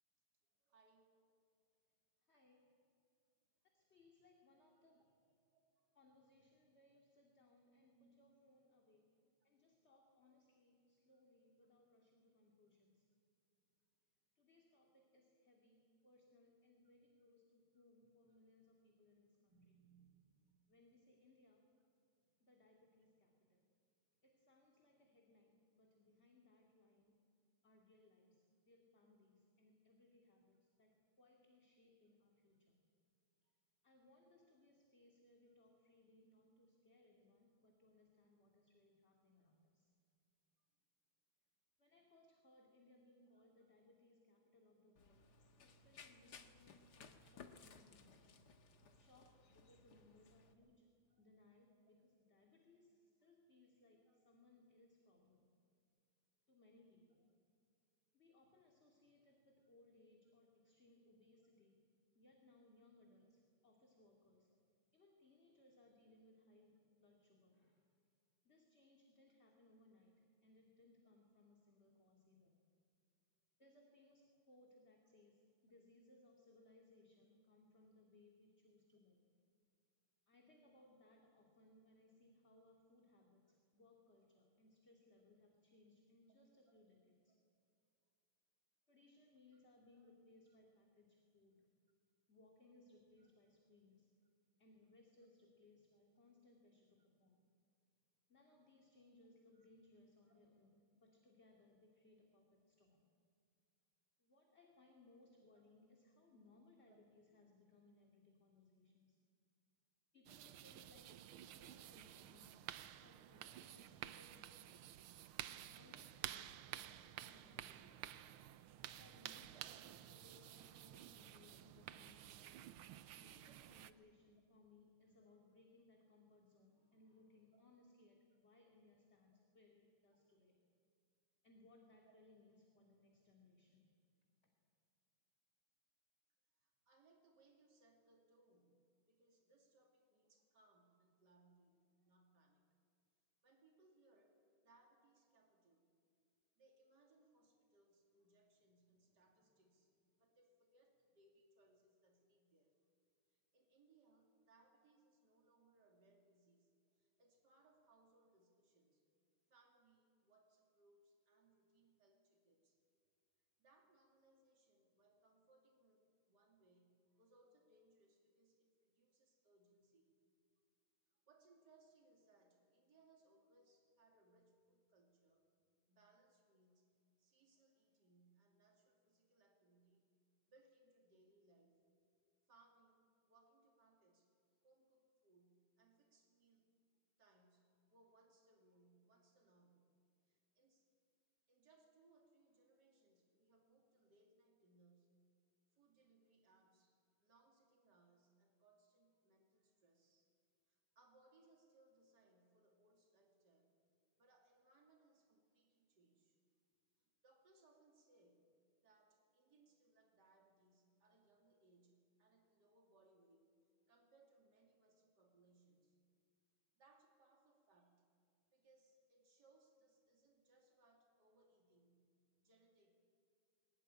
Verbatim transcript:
Hi. Hi, this feels like one of the conversations where you sit down and put your phone away and just talk honestly, slowly, without rushing to conclusions. Today's topic is heavy, personal, and very close to home for millions of people in this country. When we say India, the diabetes capital, it sounds like a headline, but behind that line are real lives, real families, and everyday habits that quietly shaping our future. I want this to be a space where we talk freely, not to scare anyone, but to understand what is really happening around us. When I first heard India being called the diabetes capital of the world, it felt almost like a shock to me. Shock because the numbers are huge, denial because diabetes still feels like someone else's problem to many people. We often associate it with old age or extreme obesity, yet now young adults, office workers, even teenagers are dealing with high blood sugar. This change didn't happen overnight and it didn't come from a single cause either. There's a famous quote that says, diseases of civilization come from the way we choose to live. I think about that often when I see how our food habits, work culture, and stress level have changed in just a few decades. Traditional meals are being replaced by packaged food, walking is replaced by screens, and rest is replaced by constant pressure to perform. None of these changes look dangerous on their own, but together they create a perfect storm. What I find most worrying is how normal diabetes has become in everyday conversations. People treat it like a basic human condition, like diabetes isn't just a disease, it's a state, a medical label. That makes it feel safe and almost liberating at the same time. This conversation for me is about breaking that comfort zone and looking honestly at why India stands where it does today and what that really means for the next generation. I like the way you set the tone because this topic needs calm with clarity, not panic. When people hear diabetes capital, they imagine hospitals, injections, and statistics, but they forget the daily choices that sleep there. In India, diabetes is no longer a rare disease. It's part of household discussions, family, WhatsApp groups, and routine health check ins. That normalization, while comforting in one way, was also dangerous because it reduces urgency. What's interesting is that India has always had a rich food culture, balanced meals, seasonal eating, and natural physical activity built into daily life. Farming, walking to markets, home cooked food, and fixed meal times were once the rule, once the norm. In, in just two or three generations, we have moved to late night dinners, food delivery apps, long sitting hours, and constant mental stress. Our bodies are still designed for the old lifestyle, but our environment has completely changed. Doctors often say that Indians develop diabetes at a younger age and at lower body weight compared to many Western populations. That's a powerful fact because it shows this isn't just about overeating, genetic,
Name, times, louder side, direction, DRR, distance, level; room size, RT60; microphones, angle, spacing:
voice 1, 0.6-1.4 4.9-5.0 5.5-5.8 8.0-8.2 13.6-13.8 19.5-20.7 22.2-22.4 43.3-43.7 47.1-47.2 51.1-51.2 54.1-54.2 86.3-86.4 86.7-86.8 89.5-89.6 89.9-90.1 90.5-90.6 93.2-93.3 99.5-99.7 100.3-100.5 106.9-107.0 127.5-127.6 132.0-132.1 136.5-142.6 143.4-145.9 146.6-152.7 153.3-156.7 157.0-159.0 159.5-162.8 163.6-170.3 171.2-175.6 175.9-176.9 177.2-180.1 180.5-181.8 182.5-184.3 184.6-186.7 187.2-189.9 190.2-190.9 191.5-195.1 195.7-200.3 200.7-203.7 204.2-206.4 207.0-208.4 208.8-213.5 213.9-216.0 216.8-218.0 218.5-222.1 222.4-222.9, right 2 dB, 50° right, 2 dB, 3.2 m, -73 dB
voice 2, 2.2-2.7 3.7-5.2 5.9-9.1 9.4-13.1 14.3-19.8 20.7-21.6 22.4-23.7 24.2-27.1 27.6-32.8 33.8-39.9 41.8-45.3 45.6-48.3 49.0-50.9 51.2-55.5 56.5-57.3 58.1-61.8 62.1-64.5 64.9-67.8 68.4-72.5 73.6-79.2 80.3-87.3 88.9-91.6 92.3-94.1 94.6-97.5 98.3-103.0 104.2-109.2 110.1-112.6 113.0-114.9 115.7-118.0 118.9-122.8 123.1-130.6 131.4-133.8, left 2 dB, 30° left, 0 dB, 2.5 m, -69 dB
Run, 45.0-50.5, left 5 dB, 55° left, 1.9 m, -62 dB
sound 1, 110.3-123.9, right 12 dB, 85° right, 1.6 m, -53 dB
21.5 x 20.0 x 9.8 m, 2.3 s
omnidirectional pair, 2.3 m